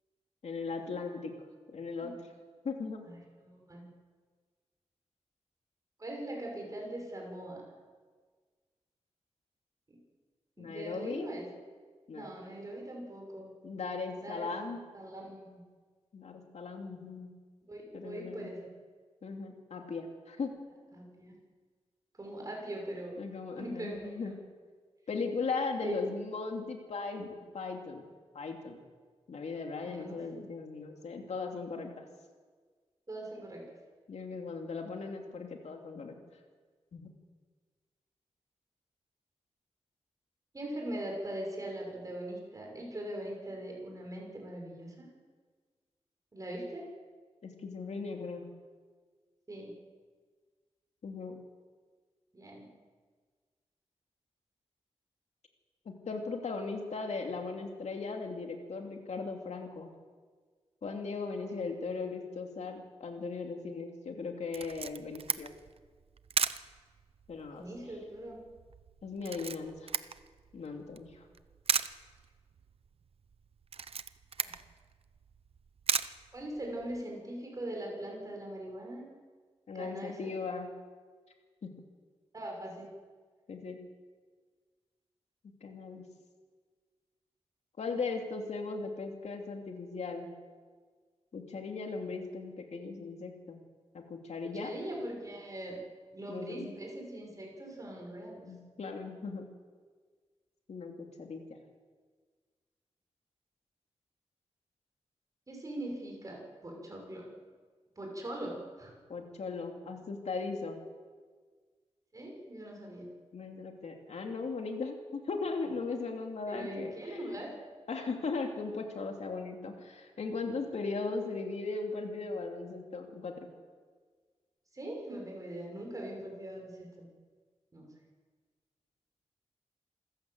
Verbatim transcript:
en el Atlántico, en el otro. Ay, no, mal. ¿Cuál es la capital de Samoa? ¿De Nairobi, río es? no. No, Nairobi tampoco. Dar es Dar es Salaam, Salaam. Dar es Salaam, ujú. Voy, Creo voy por que- ese. ujú, Apia. Apia. Como apio, pero Como, muy ajá. femenino. Película de los Eh, Monty Py- Python. Python. La vida de Brian, no, los no sé. asesinos, no sé. Todas son correctas. Todas son correctas. Yo creo que cuando te la ponen es porque todas son correctas. Ujú. ¿Qué enfermedad padecía la protagonista, el protagonista de Una mente maravillosa? ¿La viste? Esquizofrenia, creo. Sí, Ujú. bien. Actor protagonista de La Buena Estrella del director Ricardo Franco. Juan Diego Benicio del Toro, Luis Tosar, Antonio Resines. Yo creo que Benicio, pero no lo sé. Benicio del Toro. Es mi adivinanza. No, Antonio. ¿Cuál es el nombre científico de la planta de la marihuana? La Cannabis sativa. sativa. Estaba fácil. Sí, sí. Cannabis. ¿Cuál de estos cebos de pesca es artificial? Cucharilla, lombriz, peces pequeños, insecto. La cucharilla, Cucharilla, porque los lombriz, dos, peces y insectos son reales. claro, una cucharilla. ¿Qué significa pochoclo? Pocholo. Pocholo, asustadizo. ¿Sí? Yo no sabía. Me dice lo que- Ah, no, bonito. No me suena ¿Pero nada en que, qué lugar? que un pocholo sea bonito. ¿En cuántos periodos se divide un partido de baloncesto? En cuatro. Sí, no tengo idea. Nunca vi un partido de baloncesto. No sé.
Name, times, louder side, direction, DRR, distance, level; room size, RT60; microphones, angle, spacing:
voice 1, 0.4-1.3 1.7-2.1 2.6-3.0 10.6-11.3 12.1-12.3 13.6-14.8 16.1-17.3 17.9-18.5 19.2-20.5 23.2-24.4 25.1-27.3 27.5-28.1 28.3-28.8 29.3-32.0 34.1-36.2 36.9-37.1 47.4-48.5 51.0-51.4 55.8-59.9 60.8-65.5 67.3-67.6 69.0-69.9 70.5-71.2 79.7-80.7 81.6-81.7 83.5-83.8 85.6-86.0 87.8-90.3 91.3-93.6 93.9-94.7 96.3-96.8 98.5-99.5 100.7-101.4 109.1-110.8 113.3-117.2 117.9-123.5, left 4 dB, 80° left, 3 dB, 2.8 m, -38 dB
voice 2, 3.0-3.9 6.0-7.6 9.9-10.0 10.6-11.5 12.1-13.5 14.2-14.5 14.9-15.6 17.7-18.7 20.9-21.3 22.2-23.1 23.5-24.3 25.8-26.0 29.8-30.5 33.1-33.7 40.5-45.1 46.3-46.9 49.5-49.7 52.3-52.7 67.5-68.4 74.4-74.5 76.3-79.0 79.7-80.3 82.3-82.9 94.6-95.8 96.1-98.5 105.5-107.3 108.0-108.9 112.1-113.1 116.4-117.5 124.7-127.1 127.7-127.9, right 1 dB, 30° right, 0 dB, 6.2 m, -41 dB
Camera, 64.5-77.0, right 6 dB, 60° right, 0.7 m, -38 dB
27.0 x 14.5 x 8.0 m, 1.5 s
wide cardioid pair, 155°, 11 cm